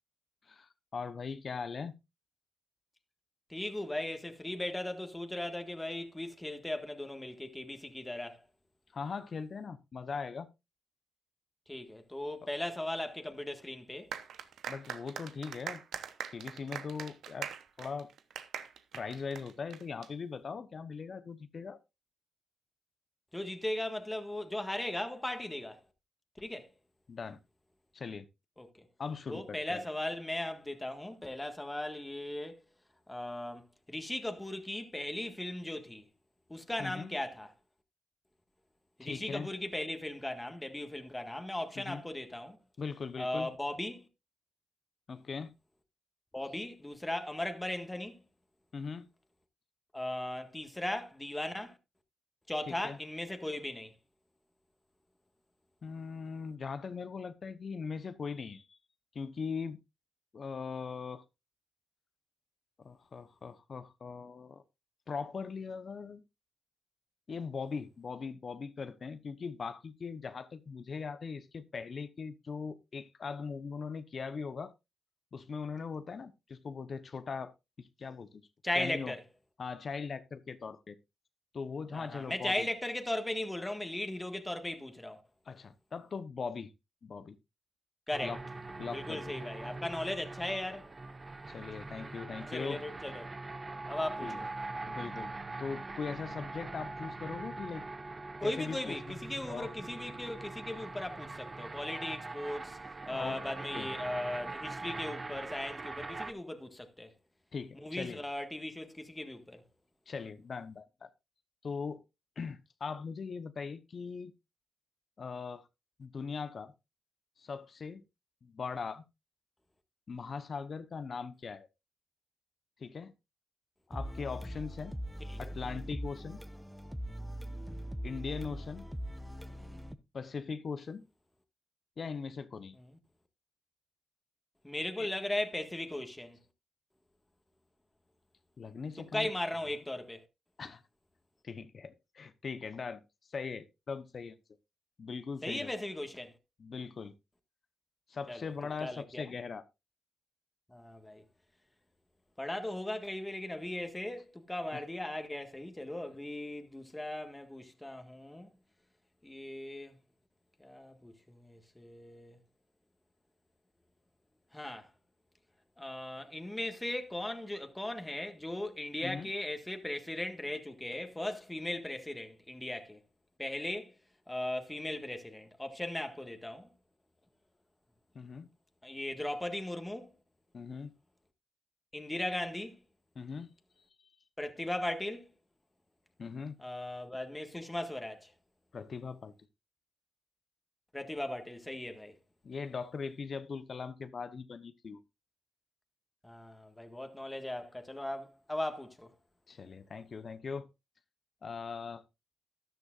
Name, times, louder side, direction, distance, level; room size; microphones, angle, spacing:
voice 1, 0.4-2.0 8.9-10.5 14.7-15.8 16.3-17.5 17.8-18.1 18.9-21.8 27.1-27.4 27.9-28.2 29.0-29.8 36.8-37.1 39.0-39.5 41.8-42.0 42.8-43.5 45.1-45.5 48.7-49.1 52.7-53.0 55.8-58.8 59.1-59.8 60.3-61.2 62.8-64.6 65.1-66.2 67.3-74.7 75.3-77.5 77.8-78.5 78.8-79.1 79.6-81.0 81.5-82.7 85.5-86.7 87.0-87.4 88.2-88.4 88.8-89.2 91.5-92.8 94.2-94.5 94.8-95.3 95.6-97.8 98.4-99.2 99.4-99.7 103.1-103.4 103.7-103.9 107.5-108.2 110.1-111.1 111.6-112.0 112.4-114.3 115.2-115.7 116.0-116.7 117.4-118.0 118.4-119.0 120.1-121.7 122.8-123.1 123.9-124.9 125.4-126.4 128.0-128.9 130.1-131.0 132.0-132.8 135.0-135.1 138.6-139.3 140.6-140.8 141.4-143.0 143.3-144.4 145.0-145.8 146.6-147.1 148.1-149.6 154.7-154.8 169.0-169.3 178.1-178.5 180.5-180.9 183.1-183.5 184.0-184.1 186.2-186.6 188.7-189.3 192.4-195.0 199.5-200.7 201.4-202.0, left 5 dB, 60° left, 0.9 m, -40 dB
voice 2, 3.5-8.5 11.7-14.1 23.3-25.8 26.4-26.7 28.6-28.8 29.3-32.6 33.1-36.1 36.5-37.5 39.0-42.6 43.2-44.1 46.3-48.2 49.9-51.8 52.5-53.9 78.6-79.2 81.9-85.2 88.1-88.3 88.9-90.9 92.3-93.3 93.9-94.4 98.4-102.8 103.0-107.1 107.7-109.6 125.3-125.6 132.8-132.9 134.6-136.4 139.0-140.3 145.4-146.4 148.3-148.5 148.8-149.2 150.7-151.2 152.4-158.5 159.2-160.0 160.6-162.4 164.5-164.9 165.8-173.0 173.4-173.9 174.3-176.7 178.8-180.1 181.9-182.8 184.4-185.3 186.6-188.3 190.9-192.2 196.2-199.1, left 1 dB, 15° left, 1.6 m, -38 dB
sound 1, 14.1-20.1, right 8 dB, 90° right, 0.9 m, -42 dB
sound 2, 88.1-106.3, right 3 dB, 35° right, 1.1 m, -42 dB
sound 3, 123.9-130.0, equal, 5° right, 0.9 m, -41 dB
13.5 x 10.5 x 2.5 m
cardioid pair, 50°, 0 cm